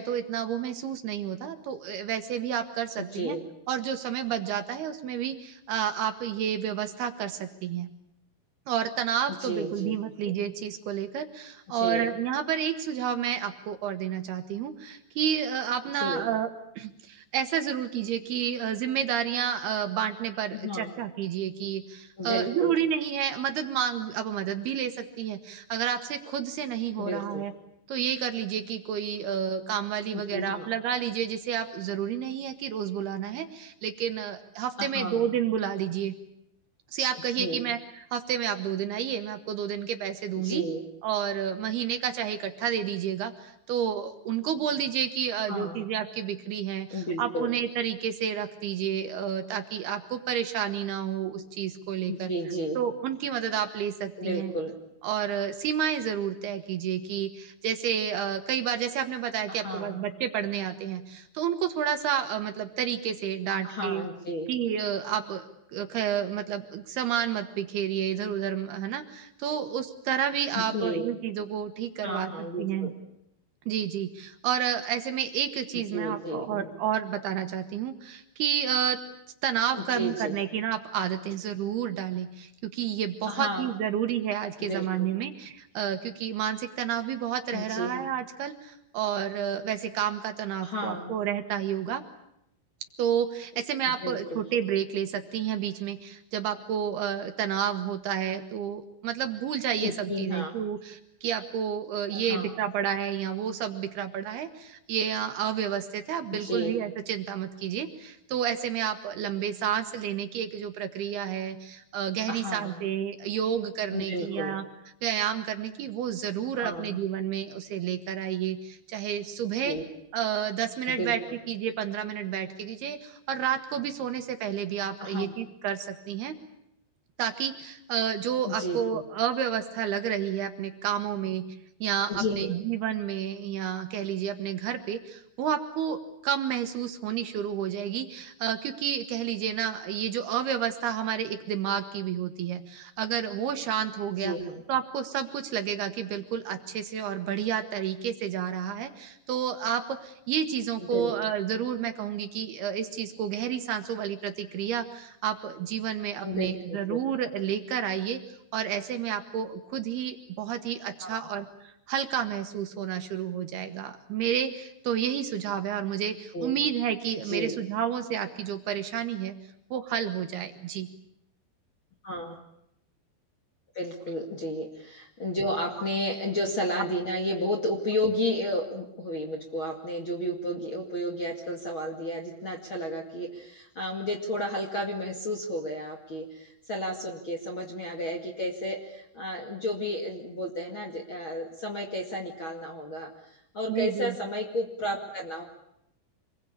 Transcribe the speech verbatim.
तो इतना वो महसूस नहीं होता, तो अ, वैसे भी आप कर सकती हैं जी, और जो समय बच जाता है उसमें भी अ, आप ये व्यवस्था कर सकती हैं। और तनाव तो जी, बिल्कुल जी, भी मत लीजिए इस चीज़ को लेकर। और जी, यहाँ पर एक सुझाव मैं आपको और देना चाहती हूँ कि अ, आप ना जी, अ, ऐसा ज़रूर कीजिए कि अ, ज़िम्मेदारियाँ अ, बाँटने पर हाँ, चर्चा कीजिए कि अ, बिल्कुल, ज़रूरी नहीं है मदद माँग आप मदद भी ले सकती हैं। अगर आपसे खुद से नहीं हो रहा बिल्कुल। है, तो ये कर लीजिए कि कोई अ, कामवाली जी, वग़ैरह आप हाँ। लगा लीजिए जिसे आप ज़रूरी नहीं है कि रोज़ बुलाना है, लेकिन हफ़्ते में दो हाँ, दिन बुला लीजिए। से आप कहिए कि जी, मैं हफ्ते में आप दो दिन आइए, मैं आपको दो दिन के पैसे जी, दूँगी और महीने का चाहे इकट्ठा दे दीजिएगा। तो उनको बोल दीजिए कि अ, जो हाँ, चीज़ें आपकी बिखरी हैं, आप बिल्कुल। उन्हें तरीके से रख दीजिए अ, ताकि आपको परेशानी ना हो उस चीज़ को लेकर। जी, जी, तो उनकी मदद आप ले सकती हैं। बिल्कुल। और सीमाएँ ज़रूर तय कीजिए कि जैसे अ, कई बार जैसे आपने बताया कि आपके पास हाँ, बच्चे पढ़ने आते हैं, तो उनको थोड़ा-सा अ, मतलब तरीके से डाँट के हाँ, जी, कि अ, आप अ, ख मतलब सामान मत बिखेरिए इधर-उधर म है ना? तो उस तरह भी आप जी, इन चीज़ों को ठीक हाँ, करवा हाँ, सकती हैं। बिल्कुल। जी, जी। और अ, ऐसे में एक चीज़ मैं जी, जी, आपको और और बताना चाहती हूँ कि अ, तनाव जी, कम जी, करने की ना आप आदतें ज़रूर डालें, क्योंकि ये बहुत ही हाँ, ज़रूरी है आज के बिल्कुल। ज़माने में। अ, क्योंकि मानसिक तनाव भी बहुत रह जी, रहा है आजकल और अ, वैसे काम का तनाव तो हाँ, आपको रहता ही होगा। तो ऐसे में आप बिल्कुल। छोटे ब्रेक ले सकती हैं बीच में जब आपको अ, तनाव होता है तो मतलब भूल जाइए सब जी, चीज़ें हाँ, क्यों कि आपको अ, ये हाँ, बिखरा पड़ा है या वो सब बिखरा पड़ा है, ये अ, अव्यवस्थित है, आप बिल्कुल भी जी, ऐसा चिंता मत कीजिए। तो ऐसे में आप लंबे साँस लेने की एक जो प्रक्रिया है अ, गहरी हाँ, साँसें, योग करने की बिल्कुल। या व्यायाम करने की वो ज़रूर अपने हाँ, जीवन में उसे लेकर आइए। चाहे सुबह जी, अ, दस मिनट बैठ के बिल्कुल। कीजिए, पंद्रह मिनट बैठ के कीजिए और रात को भी सोने से पहले भी आप ये हाँ, चीज़ कर सकती हैं। ताकि अ, जो जी, आपको जी, अव्यवस्था लग रही है अपने कामों में या जी, अपने जीवन में या कह लीजिए अपने घर पे, वो आपको कम महसूस होनी शुरू हो जाएगी। अ, क्योंकि कह लीजिए ना ये जो अव्यवस्था हमारे एक दिमाग की भी होती है, अगर वो शांत हो गया, जी, हाँ, तो आपको सब कुछ लगेगा कि बिल्कुल अच्छे से और बढ़िया तरीके से जा रहा है। तो आप ये चीज़ों को बिल्कुल, अ, ज़रूर मैं कहूँगी कि अ, इस चीज़ को गहरी साँसों वाली प्रतिक्रिया आप जीवन में अपने बिल्कुल, जी, ज़रूर लेकर आइए और ऐसे में आपको खुद ही बहुत ही अच्छा हाँ, और हल्का महसूस होना शुरू हो जाएगा। मेरे तो यही सुझाव है और मुझे जी, उम्मीद है कि जी। मेरे सुझावों से आपकी जो परेशानी है, वो हल हो जाए। जी। हाँ, बिल्कुल, जी। जो आपने जो सलाह दी ना ये बहुत उपयोगी अ, उ हुई मुझको। आपने जो भी उपयोगी उपयोगी आजकल सवाल दिया, जितना अच्छा लगा कि अ, मुझे थोड़ा हल्का भी महसूस हो गया आपकी सलाह सुन के, समझ में आ गया कि कैसे अ, जो भी अ, बोलते हैं ना ज अ, समय कैसा निकालना होगा और जी, कैसा जी। समय को प्राप्त करना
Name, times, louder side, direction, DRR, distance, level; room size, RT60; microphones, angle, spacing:
voice 1, 0.0-3.4 3.7-7.9 8.7-16.5 16.8-27.5 27.9-36.1 36.9-40.6 41.0-52.3 52.8-54.5 55.0-64.1 64.5-72.9 73.7-79.0 79.4-92.0 93.0-114.6 115.0-119.8 120.1-121.2 121.5-126.4 127.2-131.5 131.8-144.4 144.7-158.2 158.5-169.3 169.7-170.9 193.7-194.2, right 9 dB, 70° right, 7 dB, 3.0 m, -30 dB
voice 2, 3.1-3.4 9.4-10.0 11.7-12.1 15.9-16.2 20.5-21.0 22.2-22.7 27.0-27.4 30.1-30.7 34.8-35.3 37.4-37.6 40.4-40.8 45.5-45.9 46.9-47.5 52.1-52.8 54.2-54.7 59.5-60.0 63.6-64.5 70.7-71.1 72.0-72.9 75.9-76.7 79.8-80.3 83.3-83.7 84.6-85.1 87.5-88.1 90.6-91.1 93.8-94.4 99.8-100.5 102.1-102.5 106.4-106.7 112.3-112.8 113.9-114.6 116.6-117.0 119.6-119.8 120.9-121.4 125.0-125.3 128.5-129.0 132.1-132.5 144.2-144.6 150.9-151.1 156.2-157.0 161.0-161.3 166.3-166.5 167.2-167.5 172.0-172.4 173.7-195.4, equal, 35° left, 0 dB, 2.2 m, -32 dB
27.0 x 21.5 x 8.6 m, 0.79 s
omnidirectional pair, 5.2 m